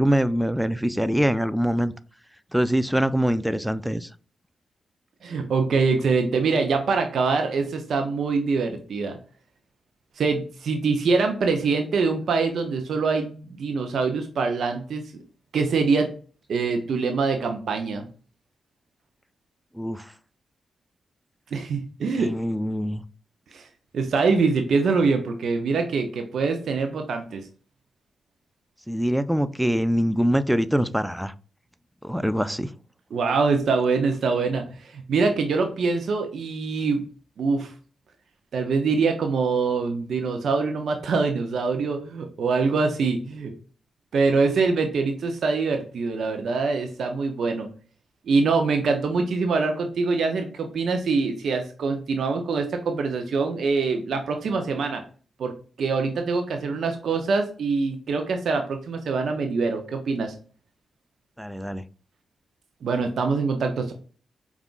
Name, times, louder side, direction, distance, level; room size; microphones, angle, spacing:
voice 1, 0.0-1.9 2.5-4.1 19.7-20.1 22.1-23.0 28.9-31.3 32.0-32.7 61.4-61.8, equal, 5° right, 0.3 m, -24 dB
voice 2, 5.2-9.2 10.2-15.2 15.5-16.1 16.5-18.1 21.5-22.3 23.5-23.7 23.9-27.4 33.1-37.0 37.4-37.7 38.5-43.5 44.1-47.7 48.3-55.0 55.4-55.5 55.8-60.3 62.8-63.9, right 4 dB, 70° right, 0.5 m, -24 dB
5.0 x 2.4 x 2.3 m
supercardioid pair, 45°, 0 cm